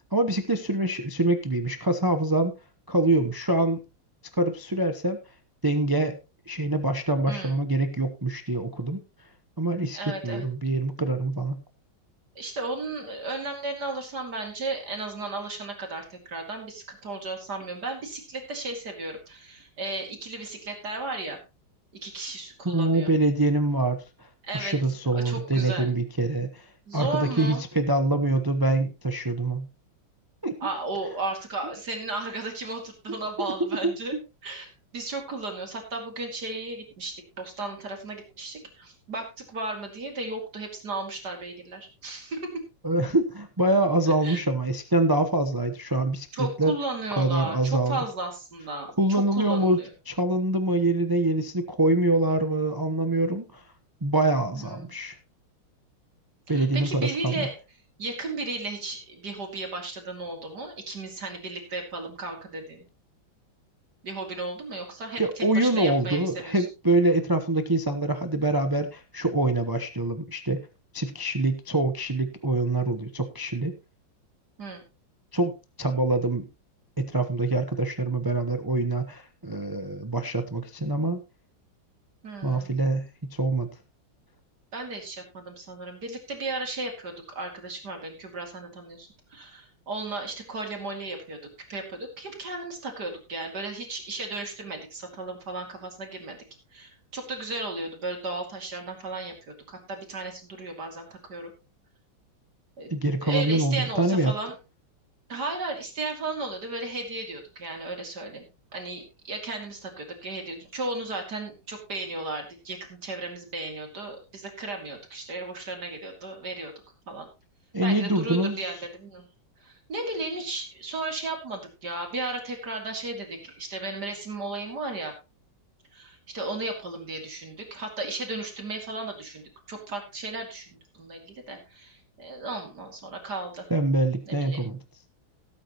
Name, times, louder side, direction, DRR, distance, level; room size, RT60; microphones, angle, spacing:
voice 1, 0.1-2.5 2.9-3.8 4.4-5.2 5.6-6.2 6.5-9.0 9.6-10.0 10.2-11.6 22.6-24.0 24.5-26.6 26.9-29.7 30.4-30.5 42.8-46.7 47.2-48.0 49.0-49.8 50.1-53.6 54.0-55.2 56.5-57.5 65.2-70.6 70.9-73.7 75.3-75.5 75.8-76.5 77.0-81.2 82.4-83.7 102.9-104.3 117.7-118.6 133.7-134.8, right 2 dB, 30° right, 7 dB, 0.3 m, -25 dB
voice 2, 9.9-10.5 12.3-21.4 22.0-23.1 24.4-25.9 26.9-27.6 30.6-34.1 34.4-42.4 44.2-44.4 46.3-49.9 54.5-54.9 56.5-57.5 58.0-62.8 64.0-66.7 74.6-74.8 82.2-82.7 84.7-91.4 91.7-96.4 96.7-101.5 102.8-104.6 105.3-108.5 108.7-116.7 117.1-117.3 117.8-119.2 119.6-125.1 125.9-133.7 134.2-134.6, right 2 dB, 55° right, 3 dB, 3.1 m, -35 dB
17.5 x 8.6 x 3.0 m, 0.28 s
omnidirectional pair, 2.2 m